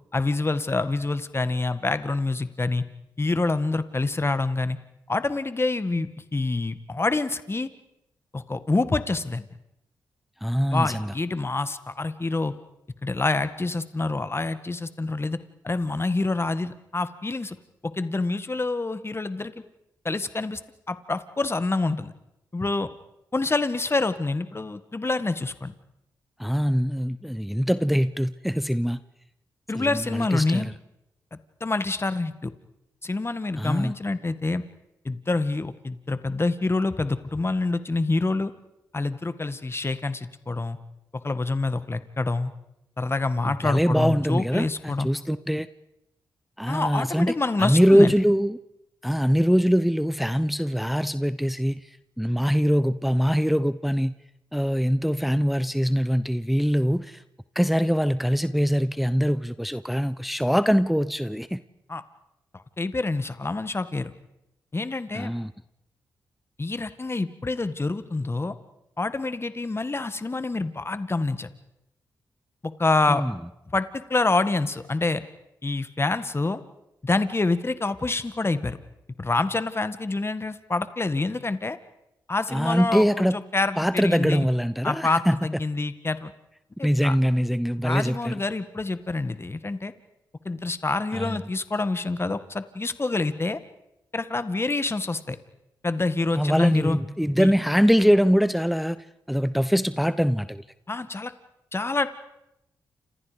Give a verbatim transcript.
ఆ విజువల్స్ ఆ విజువల్స్ కానీ, ఆ బ్యాక్‌గ్రౌండ్ మ్యూజిక్ గాని, హీరోలందరూ కలిసి రావడం గాని, ఆటోమేటిక్‌గా ఇవి ఈ ఆడియన్స్‌కి ఒక ఊపొచ్చేస్తదండి. ఆ! అబ్బా! నిజంగా. ఏటి మా స్టార్ హీరో ఇక్కడ ఇలా యాక్ట్ చేసేస్తున్నారు, అలా యాక్ట్ చేసేస్తున్నారు. లేదా అరే! మన హీరోరా అది ఆ ఫీలింగ్స్ ఒక ఇద్దరు మ్యూచువల్ హీరోలిద్దరికి కలిసి కనిపిస్తే అప్ అఫ్‌కోర్స్ అందంగా ఉంటుంది. ఇప్పుడు కొన్ని సార్లు మిస్ ఫైర్ అవుతుందండి. ఇప్పుడు 'త్రిబుల్ ఆర్‌నే' చూసుకోండి. ఆ! ఎంత పెద్ద హిట్ సినిమా. అసలు 'త్రిబుల్ ఆర్' మల్టీ సినిమాలోని స్టారర్. పెద్ద మల్టీ స్టారర్ హిట్టు. సినిమాని మీరు ఆ! గమనించినట్టయితే ఇద్దరు హీ ఒక ఇద్దరు పెద్ద హీరోలు, పెద్ద కుటుంబాల నుండి వచ్చిన హీరోలు ఆళ్ళిద్దరూ కలిసి షేక్ హ్యాండ్స్ ఇచ్చుకోవడం, ఒకళ్ళ భుజం మీద ఒకళ్ళు ఎక్కడం, సరదాగా భలే మాట్లాడుకోవడం, బావుంటుంది గదా! అది జోకులేసుకోవడం. చూస్తుంటే ఆ! ఆ! అసలంటే ఆటోమేటిక్ మనకు అన్ని నచ్చుతుందండి. రోజులు ఆ! అన్ని రోజులు వీళ్ళు ఫ్యాన్స్ వార్స్ పెట్టేసి మా హీరో గొప్ప, మా హీరో గొప్ప అని ఆహ్, ఎంతో ఫ్యాన్ వార్స్ చేసినటువంటి వీళ్ళు ఒక్కసారిగా వాళ్ళు కలిసిపోయేసరికి అందరూ ఒక ఒకానొక షాక్ అనుకోవచ్చు అది. ఆ! షాక్ అయిపోయారండి. చాలా మంది షాక్ అయ్యారు. ఏంటంటే ఆ! ఈ రకంగా ఎప్పుడైతే జరుగుతుందో ఆటోమేటిక్‌గా ఏటి మళ్ళీ ఆ సినిమాని మీరు బాగా గమనించండి. ఒక హ్మ్. పర్టిక్యులర్ ఆడియన్స్ అంటే ఈ ఫాన్స్ దానికి వ్యతిరేక అపోజిషన్ కూడా అయిపోయారు. ఇప్పుడు 'రామ్ చరణ్' ఫాన్స్‌కి 'జూనియర్ ఎన్‌టిఆర్' పడట్లేదు. ఎందుకంటే ఆ ఆ! సినిమాలో అంటే అక్కడ కొంచెం క్యారెక్టర్ పాత్ర పెరిగింది. తగ్గడం వల్ల ఆ అంటారా? పాత్ర తగ్గింది. క్యారెక్టర్ అంటే రా నిజంగా. నిజంగా. భలే రాజమౌళి చెప్పారు. గారు ఎప్పుడో చెప్పారండి ఇది. ఏంటంటే ఒక ఇద్దరు స్టార్ ఆ! హీరోలని తీసుకోవడం విషయం కాదు. ఒకసారి తీసుకోగలిగితే ఇక్కడక్కడ వేరియేషన్స్ ఒస్తాయి. పెద్ద హీరో, ఆ! చిన్న వాళ్ళని హీరో ఈ ఇద్దరిని హ్యాండిల్ చేయడం గూడా చాలా అదొక టఫెస్ట్ పార్ట్ అన్నమాట వీళ్ళకి. ఆ! చాలా చాలా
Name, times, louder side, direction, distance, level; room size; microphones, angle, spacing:
voice 1, 0.1-2.8 3.2-4.8 5.1-7.7 8.3-9.4 10.7-12.5 13.0-15.4 15.6-17.6 17.8-19.5 20.1-20.6 20.9-22.1 22.5-22.9 23.3-25.7 29.7-30.7 31.6-32.5 33.0-34.6 35.1-38.5 38.9-40.8 41.2-42.5 43.0-45.1 46.7-48.1 61.9-62.0 62.5-64.1 64.7-65.3 66.6-68.6 69.0-71.5 72.6-73.2 73.7-75.2 75.6-76.6 77.0-78.8 79.2-81.8 82.3-84.5 84.8-86.3 86.8-87.2 87.8-89.9 90.5-93.6 94.1-95.4 95.8-97.0 97.4-97.5 100.9-101.3 101.7-102.1, left 3 dB, 30° left, 1.7 m, -27 dB
voice 2, 10.4-11.1 26.4-29.0 29.7-30.7 33.6-33.9 43.6-45.7 46.6-48.6 49.0-51.9 52.2-54.1 54.5-57.2 57.5-61.6 65.1-65.5 73.1-73.3 82.5-83.4 83.8-85.4 86.8-88.4 91.1-91.4 96.4-99.0 99.3-100.6, equal, ahead, 0.9 m, -23 dB
29.5 x 27.0 x 5.1 m
supercardioid pair, 45°, 8 cm